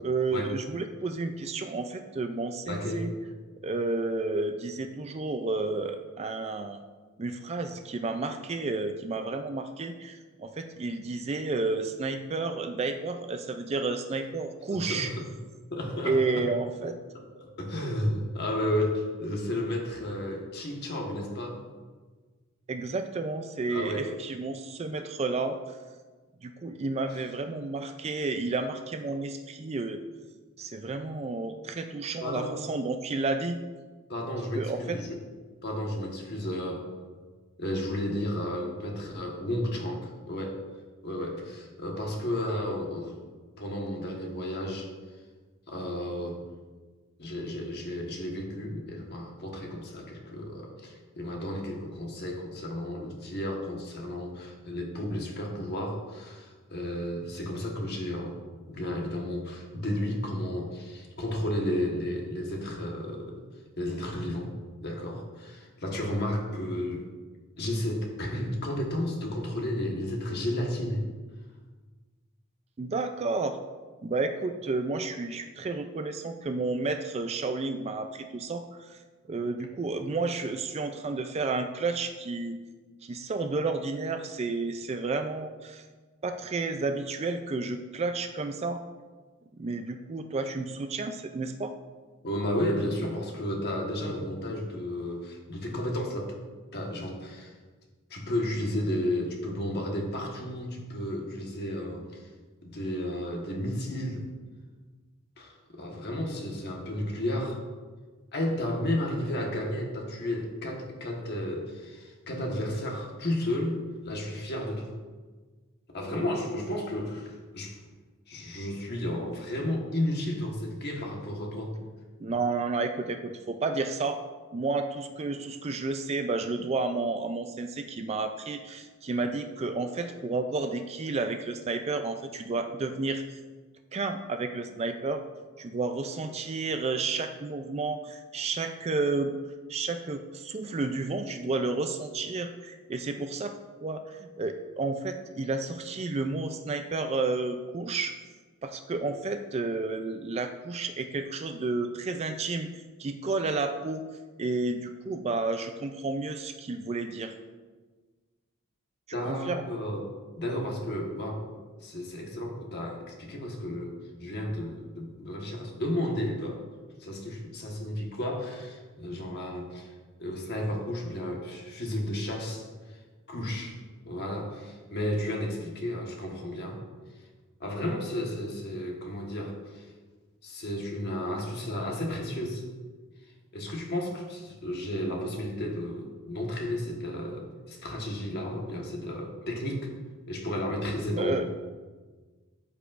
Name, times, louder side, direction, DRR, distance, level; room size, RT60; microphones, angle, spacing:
voice 1, 0.0-3.1 3.6-6.8 7.2-15.1 16.0-17.0 22.7-25.8 26.4-30.0 30.6-33.6 34.5-35.0 72.8-73.6 74.0-79.0 79.3-82.6 83.0-85.8 86.2-88.8 89.6-91.7 122.2-124.2 124.5-133.2 133.9-135.2 135.6-139.3 139.7-143.6 143.8-148.2 148.6-152.7 153.0-154.0 154.4-157.3 159.3-159.7 191.2-191.4, right 3 dB, 30° right, 7 dB, 0.3 m, -31 dB
voice 2, 2.7-3.1 14.7-15.2 15.7-16.4 17.4-21.6 23.7-24.1 27.1-27.2 32.2-32.5 34.1-35.2 35.6-36.9 37.6-40.6 41.0-43.1 43.6-44.9 45.7-46.4 47.2-58.4 58.7-63.4 63.8-64.5 64.8-67.0 67.6-71.0 92.2-96.3 96.7-97.5 98.1-102.3 102.6-104.3 105.4-107.6 108.3-114.9 115.9-117.8 118.3-121.7 159.1-160.0 160.4-161.4 161.8-163.9 164.2-166.6 167.0-169.9 170.2-173.0 173.3-173.8 174.0-176.8 177.6-179.9 180.4-182.6 183.5-189.9 190.3-191.5, left 1 dB, 50° left, 0 dB, 1.3 m, -33 dB
12.5 x 5.2 x 2.5 m, 1.4 s
head